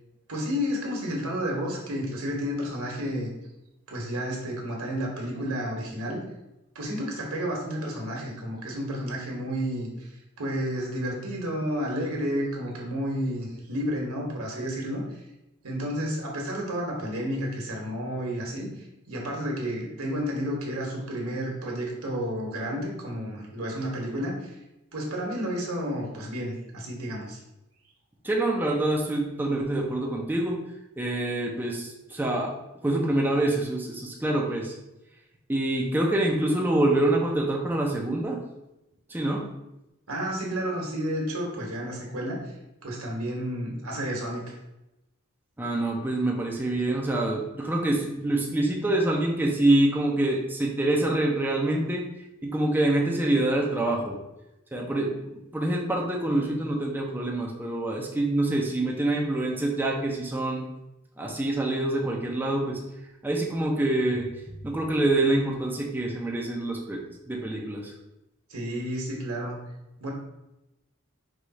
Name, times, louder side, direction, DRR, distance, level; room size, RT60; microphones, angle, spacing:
voice 1, 0.3-3.3 3.9-6.2 6.7-10.1 10.4-15.0 15.6-24.5 24.9-27.4 40.1-42.4 42.8-44.5 68.5-69.6 70.0-70.1, equal, 85° right, -1 dB, 1.2 m, -31 dB
voice 2, 28.2-30.6 31.0-32.5 32.8-34.7 35.5-38.4 39.1-39.4 45.6-52.0 52.4-54.2 54.7-60.7 61.2-62.8 63.2-64.3 64.6-67.0 67.3-67.9, right 1 dB, 10° right, -2 dB, 0.5 m, -26 dB
4.8 x 2.4 x 4.0 m, 0.92 s
head